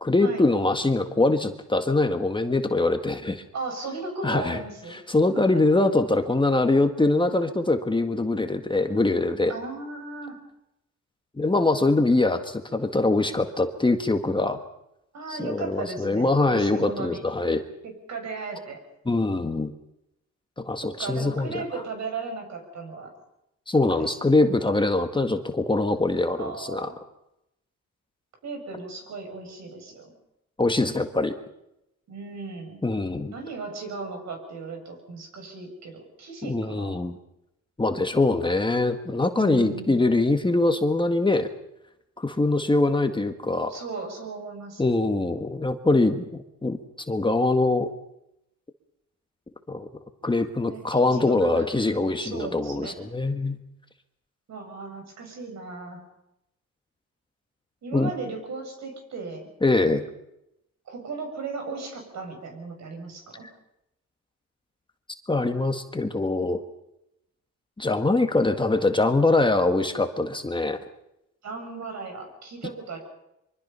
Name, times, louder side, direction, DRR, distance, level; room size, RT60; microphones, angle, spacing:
voice 1, 0.0-3.4 4.2-4.6 4.9-9.5 11.4-14.6 15.3-17.6 19.0-19.7 20.6-21.6 23.7-26.9 30.6-31.3 32.8-33.3 36.5-37.2 37.8-41.5 42.2-43.7 44.8-46.8 47.1-47.9 49.7-49.9 50.2-53.6 57.9-58.1 59.6-60.0 65.3-66.6 67.8-70.8, left 2 dB, 15° left, 6 dB, 1.7 m, -23 dB
voice 2, 3.5-5.0 5.3-5.6 9.5-10.4 15.1-17.3 17.8-18.8 21.0-23.1 24.0-24.2 26.4-27.0 28.4-30.1 32.1-32.8 33.3-36.9 39.3-40.0 43.7-44.9 50.6-51.7 52.2-53.1 54.5-56.0 57.8-59.5 60.9-63.5 71.4-73.0, right 4 dB, 65° right, 4 dB, 7.1 m, -36 dB
24.5 x 24.5 x 5.7 m, 0.84 s
cardioid pair, 90°, 30 cm